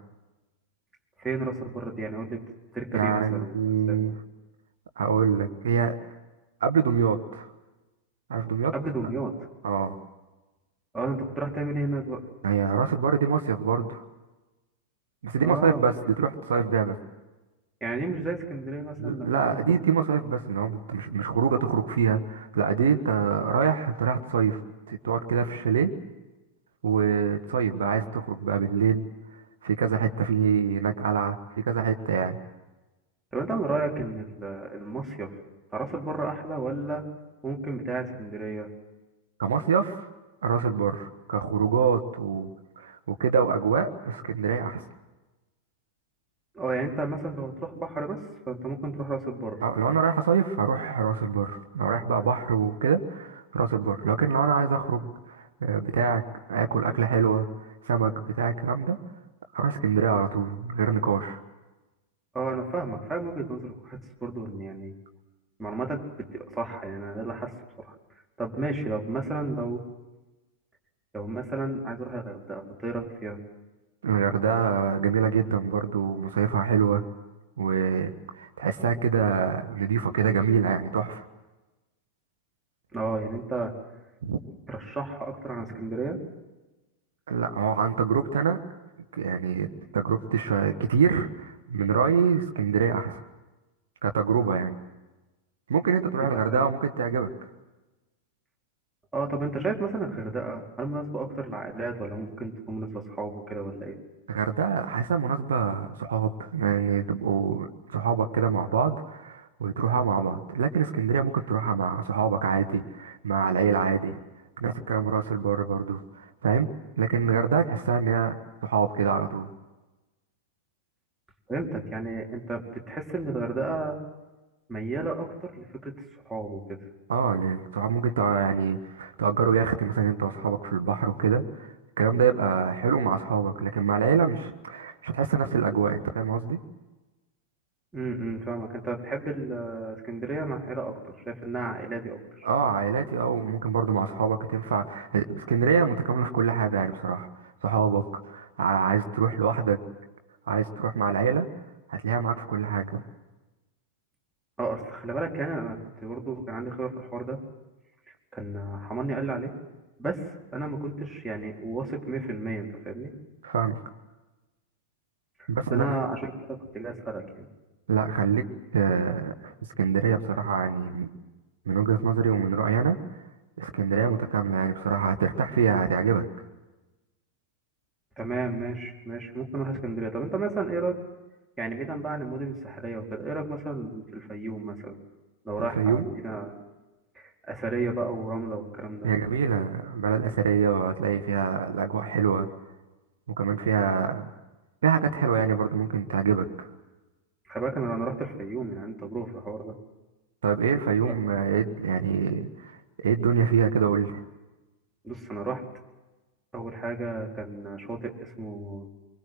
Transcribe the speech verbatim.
فين راس البر دي؟ يعني قول لي بتركب ايه مثلا؟ يعني هقول لك، هي قبل دمياط. عارف دمياط؟ قبل دمياط. اه اه انت كنت رايح تعمل ايه هناك بقى؟ هي راس البر دي مصيف برضه، بس دي مصايف اه بس، دي تروح تصيف بيها بس. يعني دي مش زي اسكندريه مثلا لما لا، دي دي مصايف بس، ان هو انت مش مش خروجه تخرج فيها. لا، دي انت رايح انت رايح تصيف، تقعد كده في الشاليه وتصيف بقى. عايز تخرج بقى بالليل في كذا حته، في هناك قلعه، في كذا حته يعني. طب انت من رايك ان ال- المصيف بتاع راس البر احلى ولا ممكن بتاع اسكندريه؟ كمصيف راس البر، كخروجات و... وكده واجواء اسكندريه احسن. اه يعني انت مثلا لو تروح بحر بس فانت ممكن تروح راس البر. أه، لو انا رايح اصيف هروح راس البر، لو رايح بقى بحر وكده راس البر. لكن لو انا عايز اخرج آه، بتاعك اكل اكله حلوه، سمك بتاع الكلام ده، اروح اسكندريه على طول غير نقاش. اه انا فاهمك، فاهم وجهة نظرك، وحاسس برضو ان يعني معلوماتك بتبقى صح، يعني انا ده اللي حاسه بصراحة. طب ماشي، لو مثلا لو لو مثلا عايز اروح الغردقة فانت ايه رأيك فيها؟ الغردقه جميله جدا برضو، مصيفها حلوه وتحسها كده نضيفه كده، جميله يعني تحفه. اه يعني انت ترشحها اكتر عن اسكندرية؟ لا، هو عن تجربتي انا، يعني تجربتي شوية كتير، من رأيي اسكندرية احسن كتجربة يعني. ممكن انت تروح الغردقة وممكن تعجبك. اه طب انت شايف مثلا الغردقة هل مناسبة اكتر للعائلات ولا ممكن تكون مناسبة اصحاب وكده ولا ايه؟ الغردقة حاسسها مناسبة صحاب، يعني تبقوا صحابك كده مع بعض وتروحها مع بعض. لكن اسكندرية ممكن تروحها مع صحابك عادي، مع العيلة عادي. نفس الكلام راس البر برضو، فاهم. لكن الغردقة تحسها ان هي صحاب كده على طول. فهمتك، يعني انت بتحس ان الغردقة ميالة اكتر لفكرة الصحاب وكده. اه، يعني الصحاب ممكن تع- يعني تأجروا يخت مثلا انت واصحابك في البحر وكده، الكلام ده يبقى حلو مع اصحابك. لكن مع العيلة مش مش هتحس نفس الاجواء، انت فاهم قصدي. امم فاهمك، انت بتحب الاسكندرية مع العيلة اكتر، شايف انها عائلاتي اكتر. اه، عائلاتي، اه، وممكن برضو مع اصحابك تنفع. اسكندرية متكاملة في كل حاجة يعني بصراحة. صحابك، ع- عايز تروح لوحدك، عايز تروح مع العيلة، هتلاقيها معاك في كل حاجة. اه اصل خلي بالك، يعني انا كنت برضه كان عندي خبره في الحوار ده، كان حماني قال لي عليه، بس انا ما كنتش يعني واثق مية في المية، انت فاهمني. فاهمك. بس لا، فانا عشان كده كنت جاي اسالك يعني. لا، خليك آه، اسكندرية بصراحة يعني، من وجهة نظري ومن رأيي أنا، اسكندرية متكاملة يعني بصراحة، هترتاح فيها، هتعجبك. تمام ماشي ماشي، ممكن نروح اسكندريه. طب انت مثلا ايه رايك، يعني بعيدا بقى عن المدن الساحليه وكده، ايه رايك مثلا في الفيوم مثلا، لو رايح على الفيوم مدينه اثريه بقى ورمله والكلام ده؟ هي جميلة، بلد أثرية، وهتلاقي فيها الأجواء حلوة، وكمان فيها فيها حاجات حلوة يعني برضه ممكن تعجبك. خلي بالك انا انا رحت الفيوم، يعني عندي تجربه في الحوار ده. طيب ايه الفيوم، آه، ايه يعني، ايه الدنيا فيها كده، قولي. بص انا رحت، اول حاجه كان شاطئ اسمه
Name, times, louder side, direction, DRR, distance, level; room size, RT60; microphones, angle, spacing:
voice 1, 1.2-2.4 2.7-3.5 3.9-4.0 8.7-9.3 10.9-12.2 15.4-15.9 17.8-19.4 19.7-19.8 33.3-35.3 35.7-37.0 37.4-38.7 46.5-48.2 48.5-49.6 62.3-64.9 65.6-66.0 66.3-67.5 67.8-67.9 68.4-69.8 71.1-73.4 82.9-83.7 84.7-86.2 96.5-96.7 99.1-104.0 121.5-124.0 124.7-125.9 126.2-126.8 137.9-142.5 154.6-157.4 158.3-159.5 160.0-163.1 165.4-167.5 178.2-181.0 181.6-185.0 185.4-186.6 187.1-189.1 197.5-199.7 201.0-201.1 205.0-205.6 206.5-208.9, right 3 dB, 10° right, -1 dB, 4.4 m, -32 dB
voice 2, 2.9-4.2 5.0-6.0 6.6-7.5 8.3-8.7 9.6-10.0 12.4-14.0 15.2-17.0 19.0-24.6 24.9-25.9 26.8-29.0 29.6-32.4 39.4-40.1 40.4-42.5 42.8-44.8 49.6-56.2 56.5-59.0 59.5-61.4 74.0-77.1 77.6-81.3 84.2-84.4 87.3-88.6 89.1-89.7 89.9-93.2 94.0-94.7 95.7-97.3 104.3-114.2 114.6-116.7 117.0-118.3 118.6-119.5 127.1-131.7 132.0-136.6 142.4-147.3 147.6-149.8 150.5-151.5 151.9-153.0 163.4-163.8 165.5-166.0 167.9-168.4 168.7-171.1 171.7-173.0 173.6-176.2 185.7-186.0 189.0-192.5 193.3-194.3 194.8-196.7 200.4-202.8 203.0-204.2, right 7 dB, 65° right, 7 dB, 1.5 m, -25 dB
24.5 x 24.0 x 7.9 m, 1.1 s
figure-of-eight pair, 90°, 0 cm